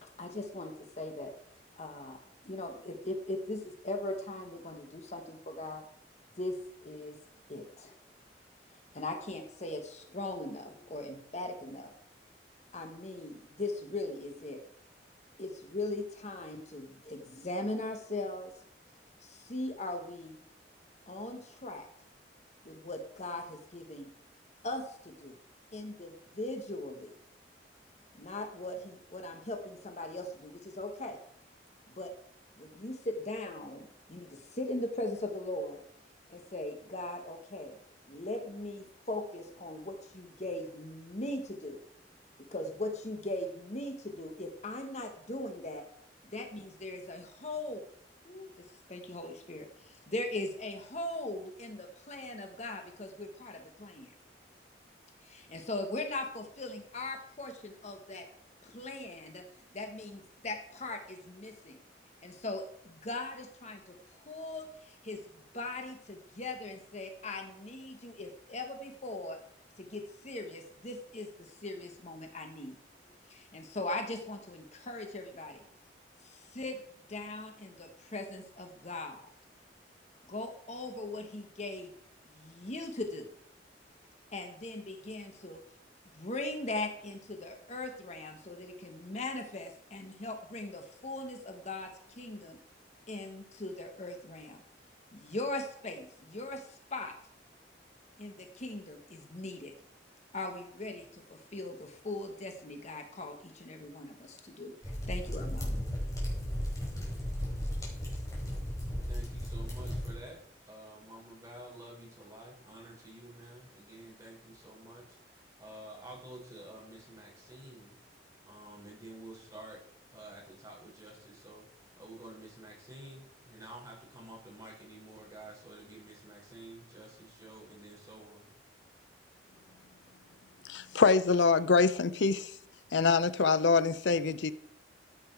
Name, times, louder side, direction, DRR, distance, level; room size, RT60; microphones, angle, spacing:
voice 1, 0.0-1.3 1.8-2.2 2.4-5.8 6.4-7.2 7.5-7.9 8.9-11.9 12.7-14.6 15.4-18.5 19.2-20.4 21.1-21.9 22.6-24.1 24.6-25.3 25.7-27.1 28.2-31.2 32.0-32.1 32.6-35.8 36.3-37.7 38.1-41.8 42.5-45.8 46.3-47.8 48.2-54.1 55.2-58.3 58.6-59.4 59.7-61.8 62.2-69.4 69.8-72.7 73.3-75.6 76.2-76.8 77.1-79.3 80.3-81.9 82.3-83.3 84.3-85.6 86.1-92.6 93.1-94.6 95.1-97.1 98.2-99.7 100.3-105.8, left 2 dB, 40° left, 5 dB, 1.4 m, -40 dB
sound 1, 104.8-110.1, equal, 20° left, 4.8 m, -35 dB
voice 2, 109.1-110.4 110.7-117.9 118.5-119.8 120.1-121.7 122.0-128.5, right 1 dB, 20° right, -4 dB, 5.7 m, -50 dB
voice 3, 130.7-132.5 132.9-134.5, left 4 dB, 90° left, 15 dB, 0.5 m, -25 dB
14.5 x 8.8 x 4.6 m, 0.67 s
head